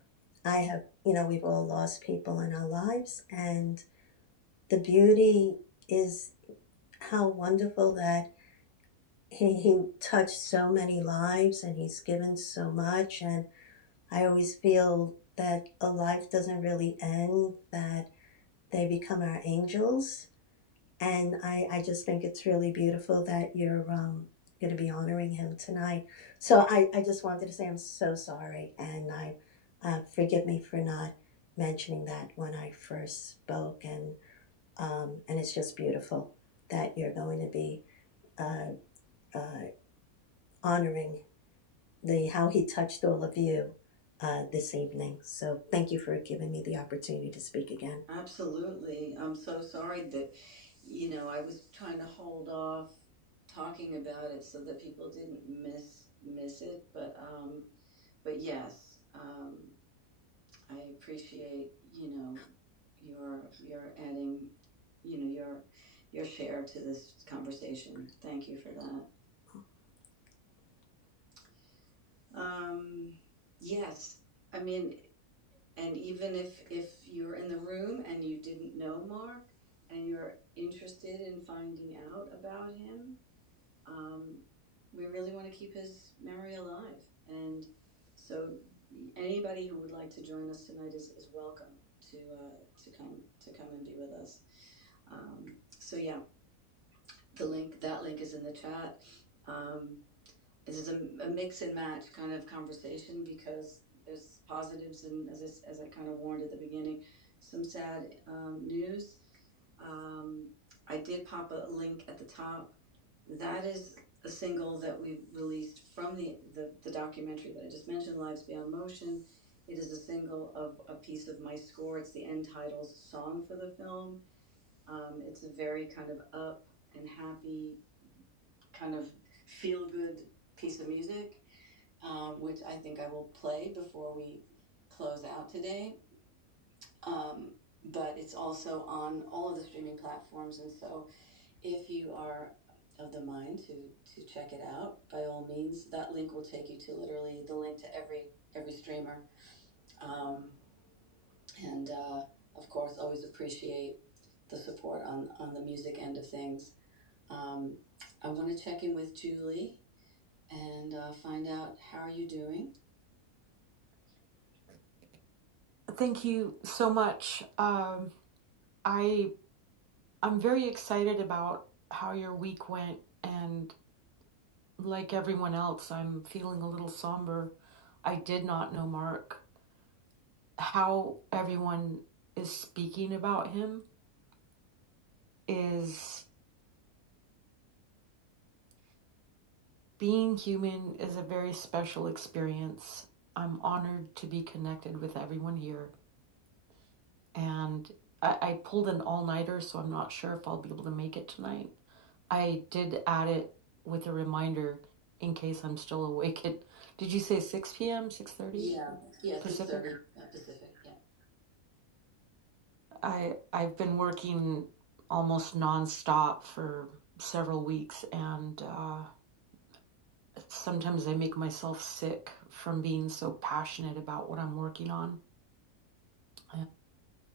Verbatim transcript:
I have, you know, we've all lost people in our lives, and the beauty is how wonderful that he, he touched so many lives, and he's given so much. And I always feel that a life doesn't really end, that they become our angels. And I, I just think it's really beautiful that you're um, going to be honoring him tonight. So I, I just wanted to say I'm so sorry, and I uh, forgive me for not mentioning that when I first spoke. And um, and it's just beautiful that you're going to be uh, uh, honoring the how he touched all of you uh, this evening. So thank you for giving me the opportunity to speak again. Absolutely. I'm so sorry that, you know, I was trying to hold off talking about it so that people didn't miss miss it. But um, but yes, um, I appreciate, you know, your your adding, you know, your your share to this conversation. Thank you for that. Um, yes, I mean, and even if if you're in the room and you didn't know Mark and you're interested in finding out about him, um, we really want to keep his memory alive. And so anybody who would like to join us tonight is, is welcome to uh, to come to come and be with us. Um, so yeah, the link that link is in the chat. Um, this is a, a mix and match kind of conversation, because there's positives and, as I, as I kind of warned at the beginning, some sad um, news. Um, I did pop a link at the top. That is a single that we released from the, the, the documentary that I just mentioned, Lives Beyond Motion. It is a single of a piece of my score. It's the end titles song for the film. Um, it's a very kind of up and happy, kind of feel-good piece of music, um, which I think I will play before we close out today. Um, but it's also on all of the streaming platforms, and so if you are of the mind to to check it out, by all means, that link will take you to literally the link to every every streamer. Um, and uh, of course, always appreciate the support on, on the music end of things. Um, I want to check in with Julie and uh, find out, how are you doing? Thank you so much. Um, I, I'm very excited about how your week went, and like everyone else, I'm feeling a little somber. I did not know Mark. How everyone is speaking about him is, being human is a very special experience. I'm honored to be connected with everyone here. And I, I pulled an all-nighter, so I'm not sure if I'll be able to make it tonight. I did add it with a reminder in case I'm still awake at, did you say six p m, six thirty? Yeah, yeah, Pacific? six thirty uh, Pacific, yeah. I, I've been working almost non-stop for several weeks, and uh, sometimes I make myself sick from being so passionate about what I'm working on.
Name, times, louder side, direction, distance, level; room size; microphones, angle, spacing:
voice 1, 0.4-0.8 1.0-3.8 4.7-5.5 5.9-6.2 7.0-8.2 9.3-13.8 14.1-15.1 15.4-18.0 18.7-20.2 21.0-24.2 24.6-29.3 29.8-31.1 31.6-34.1 34.8-36.2 36.7-37.8 38.4-38.8 39.3-39.7 40.6-41.2 42.0-43.7 44.2-48.0, left 5 dB, 75° left, 1.0 m, -30 dB
voice 2, 48.1-52.9 53.5-59.7 60.7-62.5 63.0-64.5 65.0-69.1 71.4-71.5 72.3-73.2 73.6-74.1 74.5-75.0 75.8-79.4 79.9-83.2 83.8-84.4 84.9-87.7 88.2-91.8 92.0-96.3 97.1-100.0 100.7-109.2 109.8-110.5 110.9-112.7 113.2-119.4 119.7-124.2 124.9-126.6 126.9-127.8 128.7-130.3 130.6-134.4 134.9-136.0 137.0-137.5 137.8-142.5 143.0-148.3 148.5-149.7 150.0-150.6 151.5-152.2 152.5-153.9 154.5-156.7 157.3-159.8 160.5-162.8 208.5-210.9, right 2 dB, 55° right, 1.4 m, -41 dB
voice 3, 166.0-168.1 168.8-169.3 170.2-171.6 171.9-173.0 173.2-173.7 174.8-179.4 180.6-182.0 182.4-183.8 185.5-186.2 190.0-193.0 193.4-195.9 197.3-197.9 198.2-203.5 203.8-204.8 205.2-208.7 209.4-210.0 213.0-214.7 215.1-219.1 220.4-225.2 226.5-226.6, right 7 dB, 80° right, 1.1 m, -33 dB
3.1 x 2.1 x 2.5 m
omnidirectional pair, 1.6 m